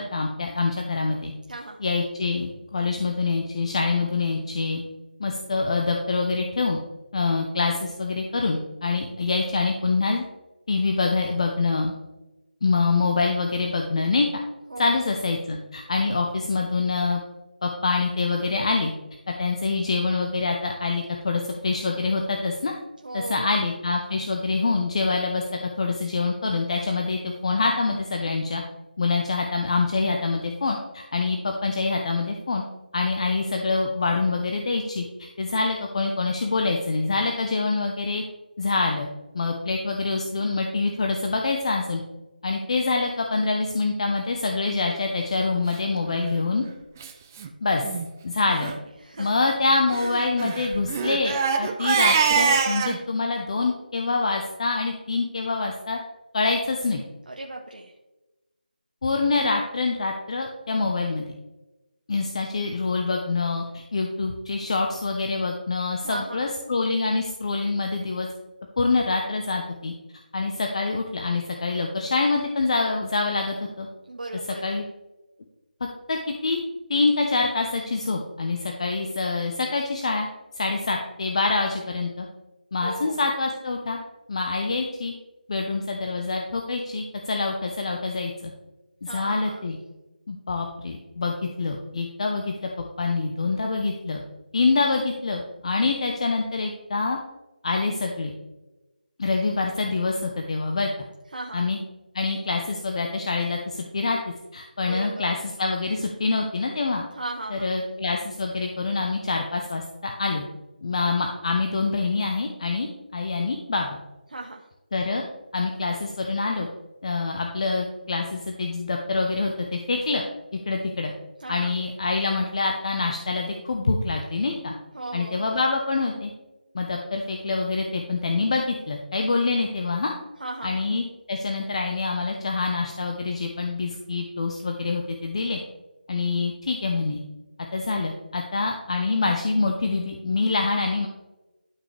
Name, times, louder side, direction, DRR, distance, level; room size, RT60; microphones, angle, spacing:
voice 1, 0.0-1.3 1.8-4.8 5.2-6.8 7.1-10.3 10.7-11.9 12.6-14.3 14.8-17.2 17.6-18.9 19.3-22.8 23.1-25.4 25.8-28.6 29.0-32.6 32.9-38.2 38.6-39.1 39.3-42.0 42.4-46.6 47.6-47.9 48.2-48.7 49.2-56.0 56.3-57.0 59.0-61.3 62.1-68.3 68.8-69.9 70.3-73.9 74.6-74.8 76.1-76.6 76.9-80.3 80.5-82.3 82.7-84.0 84.3-85.1 85.5-88.5 89.0-89.8 90.3-92.7 93.0-94.2 94.5-97.2 97.6-98.3 99.2-100.9 101.5-101.8 102.1-104.2 104.5-107.0 107.5-110.4 110.8-112.9 113.1-113.9 114.9-115.2 115.5-116.7 117.0-120.2 120.5-121.1 121.5-124.7 125.1-126.3 126.7-130.1 130.6-135.6 136.1-137.2 137.7-141.1, left 3 dB, 40° left, 2 dB, 0.9 m, -25 dB
voice 2, 14.7-15.1 23.0-23.6 48.4-48.7 49.0-49.4 57.3-57.9 66.0-66.5 74.1-74.7 82.8-83.3 89.0-89.8 101.3-101.6 104.8-105.3 107.1-107.9 114.3-114.7 121.4-121.8 124.9-125.6 130.4-130.9, right 2 dB, 65° right, 0 dB, 1.1 m, -37 dB
Crying sobbing, 46.1-46.3 47.0-47.1 47.4-47.5 47.8-48.1 48.5-48.7 49.9-53.0, right 6 dB, 15° right, 0.5 m, -24 dB
12.0 x 5.6 x 3.3 m, 1.0 s
figure-of-eight pair, 160°, 5 cm